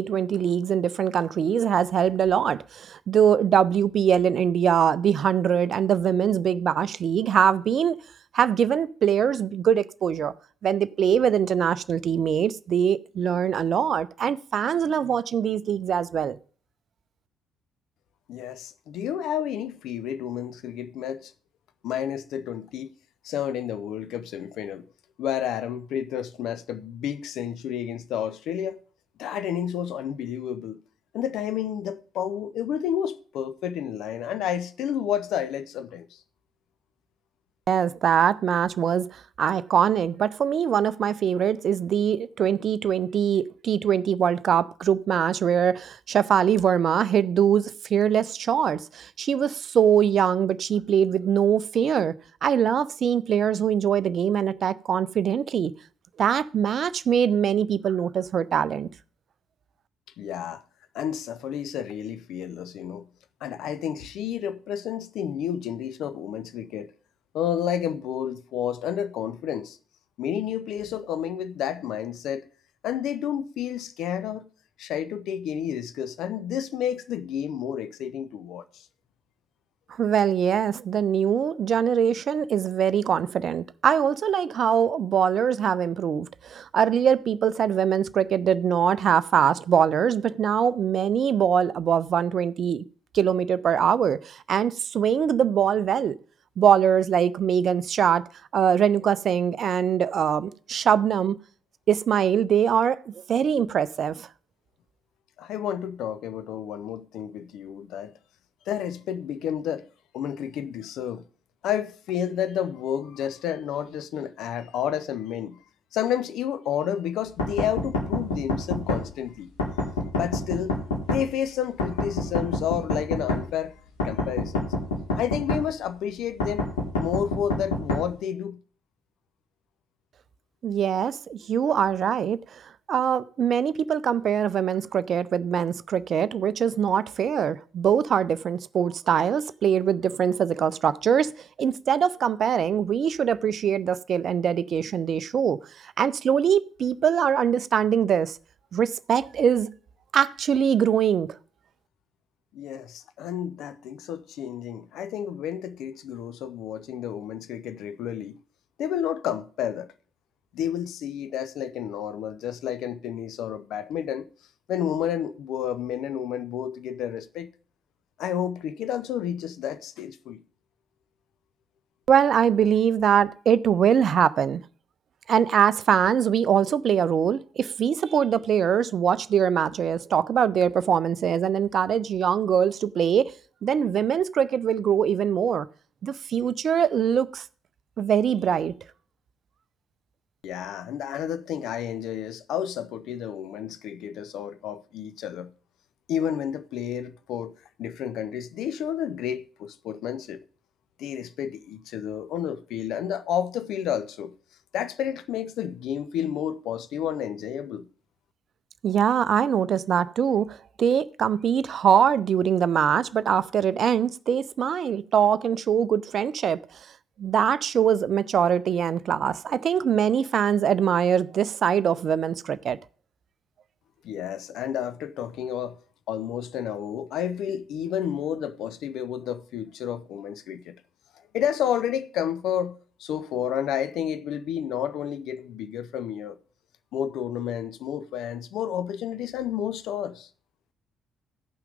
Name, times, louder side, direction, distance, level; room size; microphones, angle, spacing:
voice 1, 0.0-8.0 8.3-10.3 10.6-16.4 37.7-52.1 52.4-55.7 56.2-58.9 80.0-92.8 93.1-96.2 96.6-98.2 98.5-101.4 101.9-104.3 130.6-132.6 132.9-141.3 141.6-145.6 145.8-148.4 148.7-149.7 150.1-151.4 172.1-174.6 175.3-183.3 183.6-185.7 186.0-187.4 188.0-188.7 208.8-216.6 217.2-222.8, right 8 dB, 50° right, 0.4 m, -23 dB
voice 2, 18.3-21.3 21.8-22.9 23.2-24.8 25.2-28.8 29.2-30.8 31.1-36.2 60.2-60.6 60.9-63.1 63.4-66.9 67.3-69.8 70.2-72.5 72.8-74.5 74.8-78.9 105.4-108.2 108.7-109.9 110.1-111.2 111.6-115.6 115.9-119.5 120.1-120.8 121.1-123.7 124.0-124.7 125.1-126.7 127.0-128.6 152.5-158.4 158.8-159.9 160.5-164.3 164.7-167.5 168.2-170.4 190.4-195.5 196.1-200.4 201.0-204.3 204.7-207.9 224.0-225.8 226.1-230.8 231.3-236.4 236.9-240.3, left 9 dB, 60° left, 0.6 m, -30 dB
sound 1, 117.4-119.0 119.6-121.2 121.8-123.4 124.0-125.6 126.4-128.0, left 2 dB, 75° left, 2.0 m, -26 dB
15.0 x 5.7 x 5.1 m
figure-of-eight pair, 45°, 0 cm